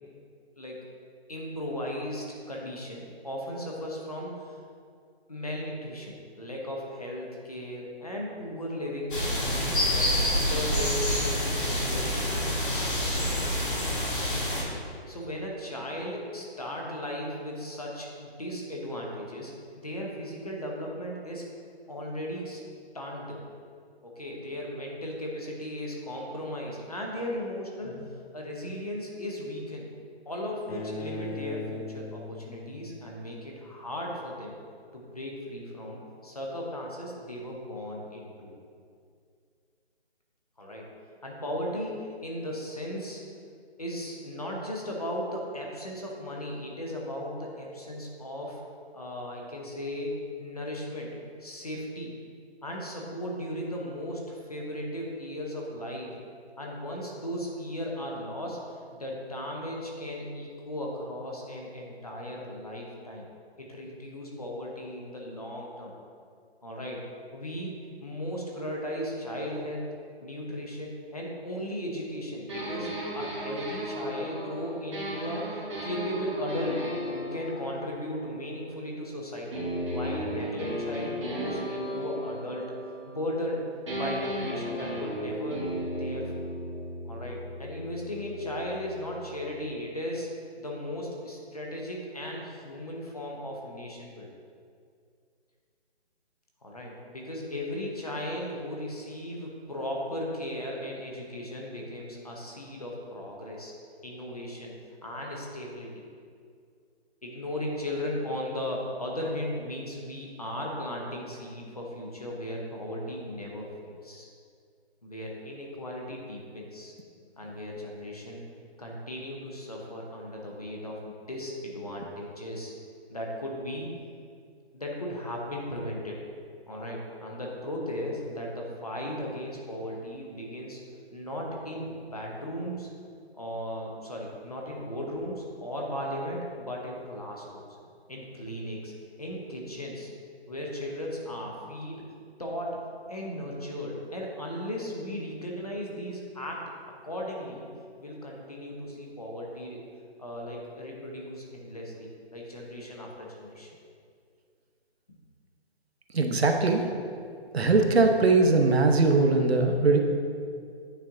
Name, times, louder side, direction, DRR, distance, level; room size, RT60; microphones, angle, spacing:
voice 1, 1.3-4.6 5.3-13.7 14.6-21.5 21.9-22.6 22.9-23.4 24.0-29.9 30.2-34.6 34.9-38.5 40.6-40.9 41.2-43.2 43.8-48.6 48.9-51.1 51.4-52.1 52.6-56.2 56.6-58.6 58.9-63.3 63.6-65.9 66.6-67.0 67.3-67.7 68.0-69.8 70.2-76.9 77.1-79.7 79.9-82.7 83.1-83.6 83.9-86.3 87.0-90.3 90.6-94.3 96.6-103.7 104.0-104.7 105.0-105.9 107.2-113.7 114.0-114.3 115.0-116.9 117.4-118.4 118.8-122.7 123.1-123.9 124.7-126.2 126.7-130.8 131.1-132.9 133.4-137.6 138.1-138.9 139.2-140.1 140.5-142.0 142.4-142.8 143.1-146.6 147.0-147.7 148.0-149.8 150.2-153.7, left 1 dB, 35° left, -2 dB, 0.9 m, -36 dB
sound 1, 9.1-14.6, left 1 dB, 50° left, 1.5 m, -27 dB
Bowed string instrument, 30.7-33.7, left 2 dB, 65° left, 0.6 m, -40 dB
sound 2, 72.5-79.0 79.5-83.5 83.9-89.6, equal, 25° right, 1.8 m, -36 dB
voice 2, 156.1-156.8 157.5-160.0, right 3 dB, 70° right, 4 dB, 0.8 m, -21 dB
9.0 x 4.3 x 3.7 m, 2.2 s
hypercardioid pair, 180°, 33 cm